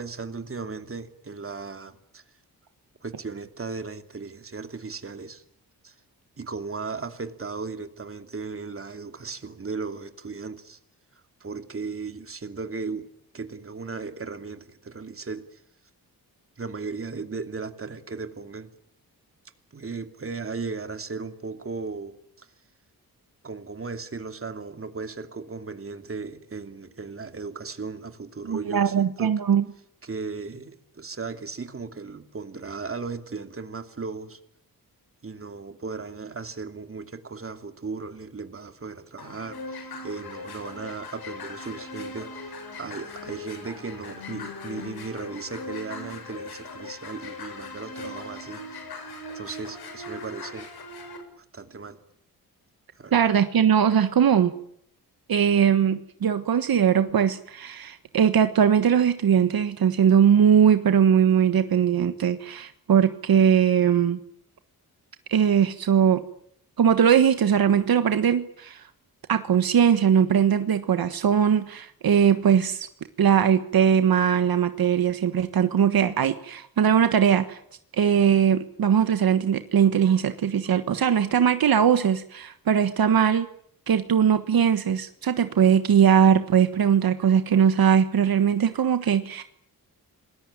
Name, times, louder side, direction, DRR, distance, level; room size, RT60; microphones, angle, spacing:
voice 1, 0.0-2.2 3.0-5.4 5.8-5.9 6.4-10.8 11.4-13.1 13.3-15.6 16.6-18.7 19.7-22.5 23.4-29.3 30.0-34.4 35.2-42.5 42.8-48.8 49.3-50.7 51.4-52.0 53.0-53.3, right 4 dB, 35° right, 8 dB, 2.7 m, -36 dB
voice 2, 28.5-29.6 53.1-54.5 55.3-64.2 65.3-66.2 66.8-68.8 69.3-72.9 73.2-77.6 77.9-83.5 83.9-89.4, right 8 dB, 70° right, 9 dB, 1.5 m, -20 dB
sound 1, 39.2-51.2, left 3 dB, 85° left, 7.2 m, -39 dB
27.5 x 20.5 x 8.9 m, 0.69 s
cardioid pair, 90°, 37 cm